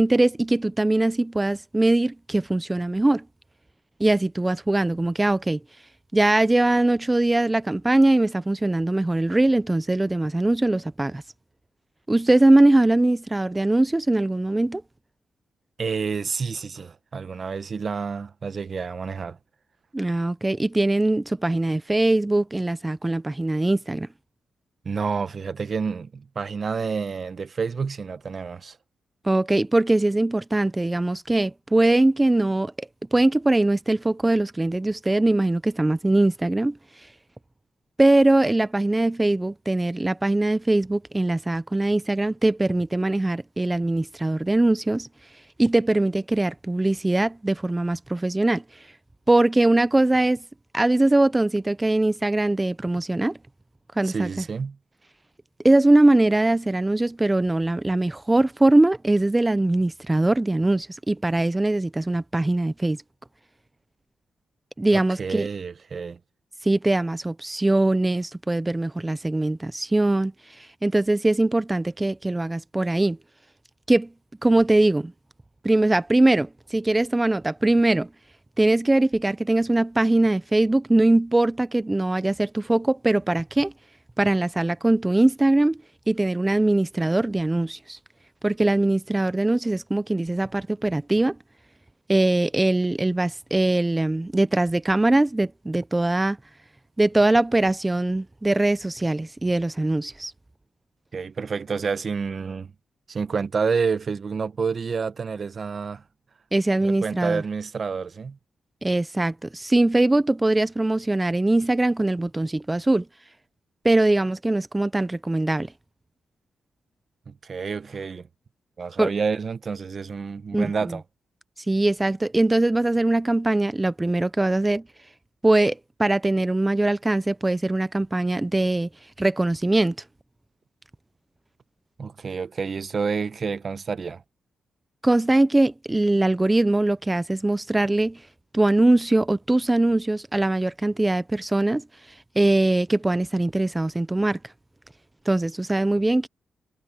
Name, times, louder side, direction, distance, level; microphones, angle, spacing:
voice 1, 0.0-3.2 4.0-5.6 6.1-11.2 12.1-14.8 19.9-24.1 29.2-36.8 38.0-45.1 45.6-48.6 49.3-50.4 50.7-53.4 54.0-54.3 55.6-63.0 64.8-65.5 66.6-73.2 73.9-74.1 74.4-75.1 75.6-78.1 78.6-83.7 84.2-85.8 86.1-88.0 88.4-91.4 92.1-96.4 97.0-100.3 106.5-107.4 108.8-113.0 113.8-115.7 119.0-119.1 120.5-121.0 121.7-124.8 125.4-128.9 129.2-130.0 135.0-138.2 138.5-141.8 142.4-144.4 145.3-146.3, right 2 dB, 15° right, 0.5 m, -21 dB
voice 2, 15.8-19.4 24.8-28.8 54.0-54.8 64.9-66.2 101.1-102.7 103.1-106.0 106.8-108.4 117.3-118.3 118.8-121.0 132.0-134.2, right 5 dB, 45° right, 0.9 m, -29 dB
cardioid pair, 90°, 0 cm